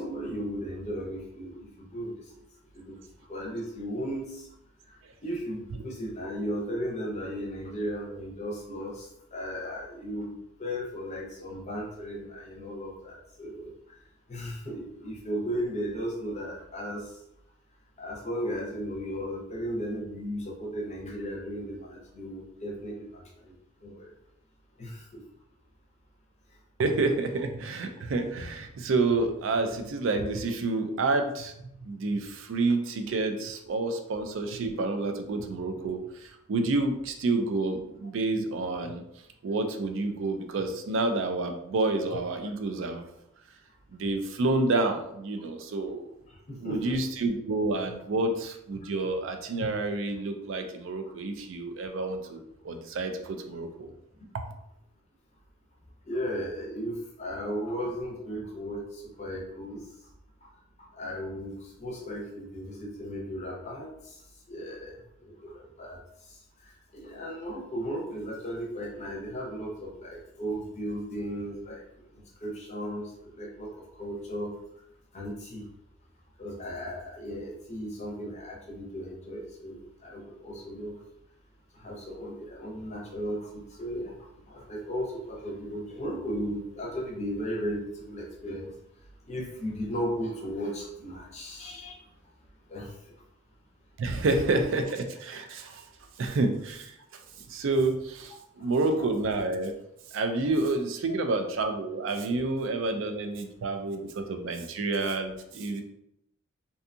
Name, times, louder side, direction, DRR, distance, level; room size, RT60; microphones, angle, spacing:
voice 1, 0.0-2.2 2.7-3.0 3.3-4.5 5.2-13.7 14.3-17.1 18.0-23.5 23.8-24.1 24.8-25.2 46.6-47.0 56.1-59.8 60.9-63.9 64.5-65.0 65.2-66.0 66.9-71.8 72.4-74.5 75.1-75.7 76.4-80.9 81.7-88.7 89.3-92.0 92.7-92.9 94.4-94.5 98.6-99.1, equal, 35° left, -2 dB, 0.6 m, -35 dB
voice 2, 26.8-39.0 39.4-43.0 43.9-46.1 46.6-53.9 54.3-54.5 94.0-95.8 96.2-96.9 97.5-99.8 100.1-105.8, right 3 dB, 65° right, 5 dB, 0.4 m, -29 dB
2.6 x 2.3 x 2.6 m, 0.79 s
head